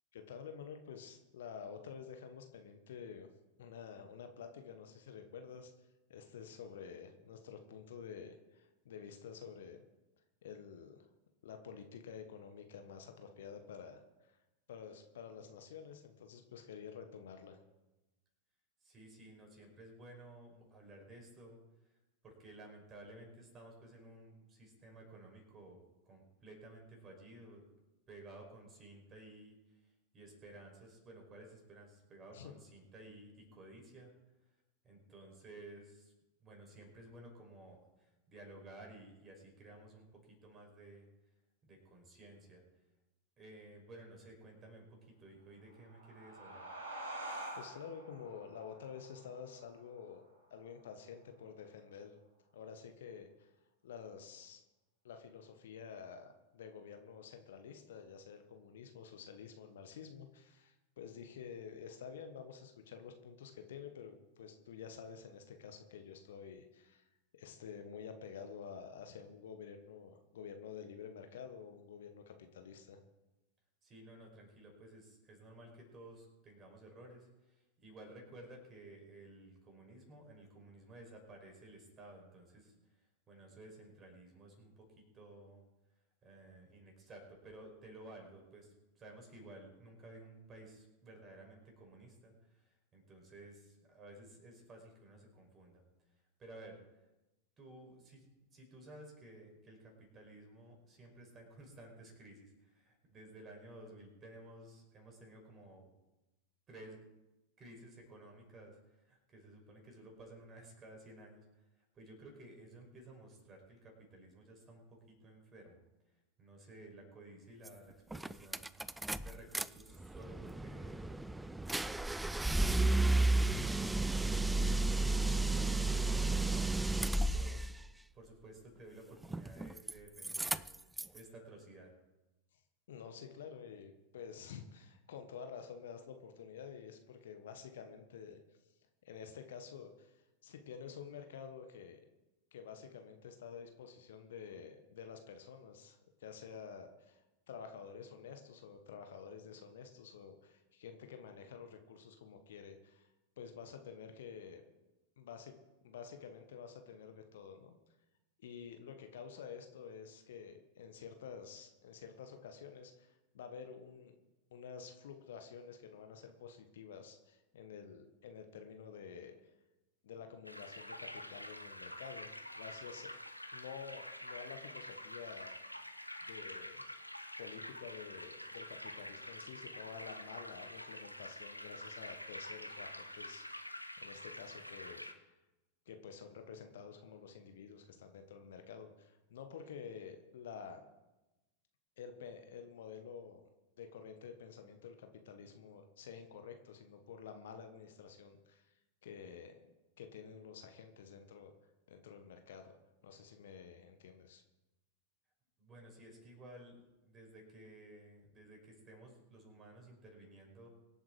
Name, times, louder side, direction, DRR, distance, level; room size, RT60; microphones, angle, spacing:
voice 1, 0.1-3.3 3.6-5.7 6.1-9.8 10.4-11.1 11.4-14.4 14.7-17.6 32.3-32.5 47.5-50.2 50.5-52.2 52.5-53.5 53.8-54.6 55.0-67.0 67.4-73.0 132.5-132.6 132.9-138.4 139.0-140.1 140.4-142.0 142.5-147.2 147.5-153.1 153.4-154.6 155.2-155.5 155.8-157.7 158.4-164.1 164.5-169.3 170.0-172.3 172.5-173.1 173.5-175.5 176.2-176.8 177.4-185.3 185.8-190.8 192.0-193.4 193.8-198.7 199.0-199.5 200.0-201.5 201.9-204.4, left 7 dB, 60° left, 7 dB, 1.4 m, -50 dB
voice 2, 18.8-21.6 22.2-25.8 26.0-27.6 28.1-34.1 34.8-36.1 36.4-41.1 41.6-42.6 43.4-46.7 73.8-82.7 83.3-85.7 86.2-95.8 96.4-96.8 97.6-98.3 98.5-105.9 106.7-107.0 107.6-111.6 111.9-115.8 116.4-118.7 119.2-121.3 121.6-123.3 123.7-126.8 127.3-127.8 128.1-131.9 205.6-206.8 207.0-210.7, right 1 dB, 25° right, 1 dB, 5.7 m, -55 dB
sound 1, 45.7-50.8, right 1 dB, 65° right, 3.6 m, -48 dB
sound 2, 117.7-117.8 118.1-119.6 120.0-127.7 129.2-129.9 130.2-131.2, right 2 dB, 5° right, 0.4 m, -32 dB
sound 3, 170.5-185.1, left 1 dB, 90° left, 0.9 m, -47 dB
24.0 x 8.2 x 4.9 m, 1.0 s
figure-of-eight pair, 90°, 0 cm